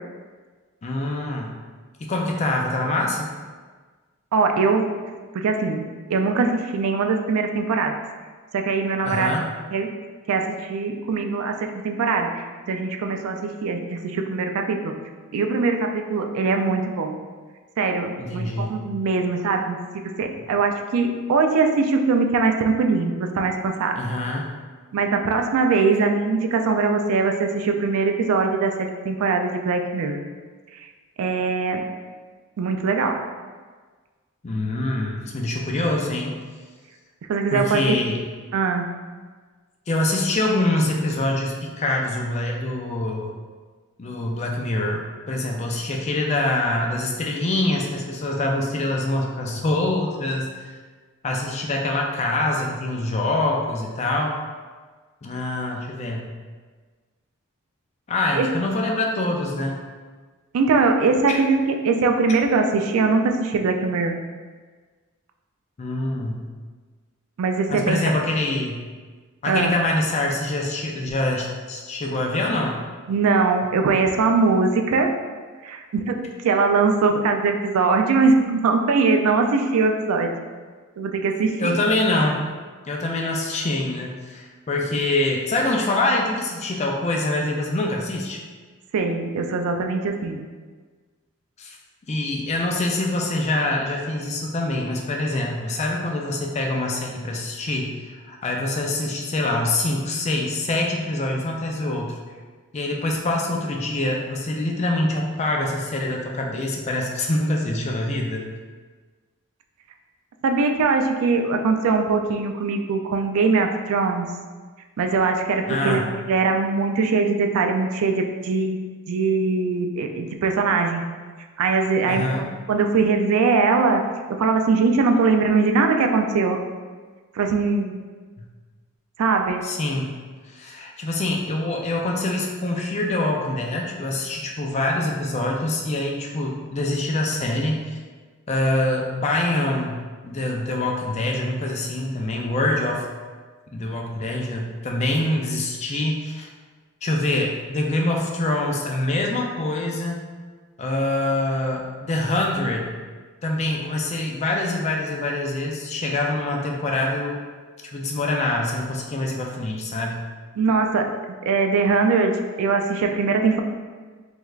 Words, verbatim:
Hum. E como que tava? Tava massa? Ó, eu. Porque assim, eu nunca assisti nenhuma das primeiras temporadas. Só que aí meu namorado Aham. ele quer assistir comigo a sétima temporada. Então a gente começou a assistir, a gente assistiu o primeiro capítulo. E o primeiro capítulo, ele é muito bom. Sério, muito Entendi. bom mesmo, sabe? Se você. Eu acho que hoje assiste o filme que é mais tranquilinho, você tá mais cansado. Aham. Mas na próxima vez, a minha indicação pra você é você assistir o primeiro episódio da sétima temporada de Black Mirror. É muito legal. Hum, isso me deixou curioso, hein? Se você quiser, eu posso. Porque Ah, eu assisti alguns episódios picados do Black, do, do Black Mirror. Por exemplo, eu assisti aquele da, das estrelinhas, que as pessoas davam estrelas umas para as outras. Assisti daquela casa que tem os jogos e tal. Ah, deixa eu ver. Ah, eu acho que eu não vou lembrar todos, né? então, eu- esse, acredito que- esse é o primeiro que eu assisti, eu nunca assisti Black Mirror. Hum. Mas esse é Mas, por bem exemplo, bom. aquele, aquele da Ah, Miley Cyrus, você já, assisti- já chegou a ver ou não? não, eu conheço a música que ela lançou por causa do episódio, mas não conheço, não assisti o episódio. Eu vou ter que Eu assistir. também não. Eu também não assisti ainda. Porque, sabe quando a gente fala, ah, eu tenho que assistir tal coisa, mas aí você nunca assiste? Sei, eu sou exatamente assim. E eu não sei se você já, já fez isso também, mas, por exemplo, sabe quando você pega uma série pra assistir, aí você assiste, sei lá, uns cinco, seis, sete episódios um atrás do outro, e aí depois passa outro dia, você literalmente apaga essa série da tua cabeça e parece que você nunca assistiu na vida? Sabia que eu acho que aconteceu um pouquinho comigo com Game of Thrones, mas eu acho que era porque ele Ah, ele era muito cheio de detalhe, muito cheio de, de, de, de personagem. Aí, às ve- aí, aham, quando eu fui rever ela, eu falava assim, gente, eu não tô lembrando de nada que aconteceu. Eu falei assim, sabe? sim. Tipo assim, eu, eu aconteceu isso com Fear the Walking Dead, eu assisti, tipo, vários episódios, e aí, tipo, desisti da série. Uh, Bion The, The Walking Dead, alguma coisa assim também. World of The Walking Dead, eu também desisti. Deixa eu ver. The Game of Thrones, a mesma coisa. Uh, The Hundred, também. Comecei várias e várias e várias vezes. Chegava numa temporada, eu, tipo, desmoronava. Você não conseguia mais ir pra frente, sabe? Nossa, é, The hundred, eu assisti a primeira temporada.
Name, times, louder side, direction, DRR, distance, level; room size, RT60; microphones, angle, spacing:
voice 1, 0.8-1.5 2.0-3.3 9.0-9.5 18.2-18.8 24.0-24.5 34.4-36.4 37.5-38.2 39.9-43.3 44.0-50.5 51.2-54.4 55.2-56.3 58.1-59.8 61.3-61.4 65.8-66.4 67.7-68.8 69.4-72.8 81.6-82.4 82.9-88.4 91.6-91.8 92.1-102.2 102.7-108.5 115.7-116.1 122.1-122.4 128.4-128.5 129.6-130.2 130.5-137.8 138.5-143.1 143.7-146.5 147.0-150.2 150.8-152.9 153.4-157.4 157.9-160.2, left 2 dB, 30° left, 0 dB, 0.4 m, -25 dB
voice 2, 4.3-4.8 5.3-8.0 8.5-9.3 9.7-9.9 10.3-14.9 15.3-17.2 17.8-24.0 24.9-30.2 31.2-31.8 32.6-33.2 37.3-38.0 38.5-38.9 58.3-58.5 60.5-64.2 67.4-68.0 69.5-69.7 73.1-75.1 75.6-80.3 81.0-81.8 88.9-90.4 110.4-114.3 115.0-118.8 119.1-121.0 121.6-124.0 124.3-126.6 127.3-128.0 129.2-129.6 160.6-161.1 161.4-163.6, right 4 dB, 85° right, 5 dB, 0.3 m, -21 dB
3.3 x 3.1 x 2.3 m, 1.4 s
head